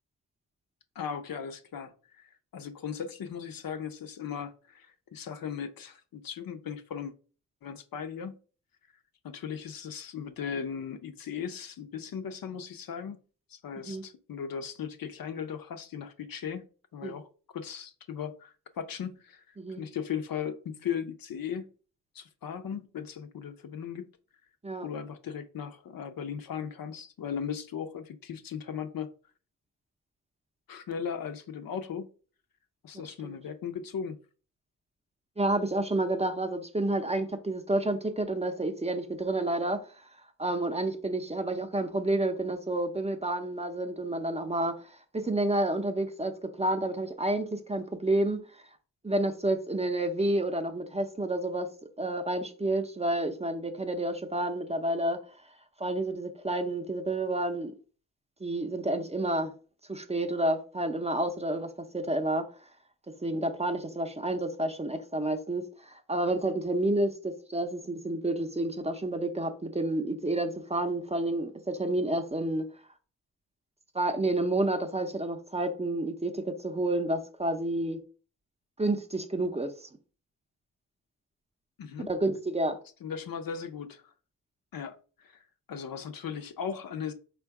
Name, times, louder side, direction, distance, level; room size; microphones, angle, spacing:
voice 1, 1.0-7.1 7.6-8.4 9.2-13.2 13.5-16.7 16.9-21.7 22.1-24.1 24.8-29.1 30.7-32.1 32.8-34.2 81.8-82.1 83.0-84.1 84.7-87.1, left 7 dB, 70° left, 0.6 m, -37 dB
voice 2, 32.9-33.4 35.4-39.8 40.4-44.9 45.1-48.4 49.0-51.7 52.0-55.2 55.8-57.7 58.4-59.5 59.9-62.5 63.2-72.7 73.9-78.0 78.8-79.7 82.1-82.8, right 1 dB, 20° right, 0.5 m, -30 dB
4.4 x 2.3 x 4.5 m
wide cardioid pair, 90°, 36 cm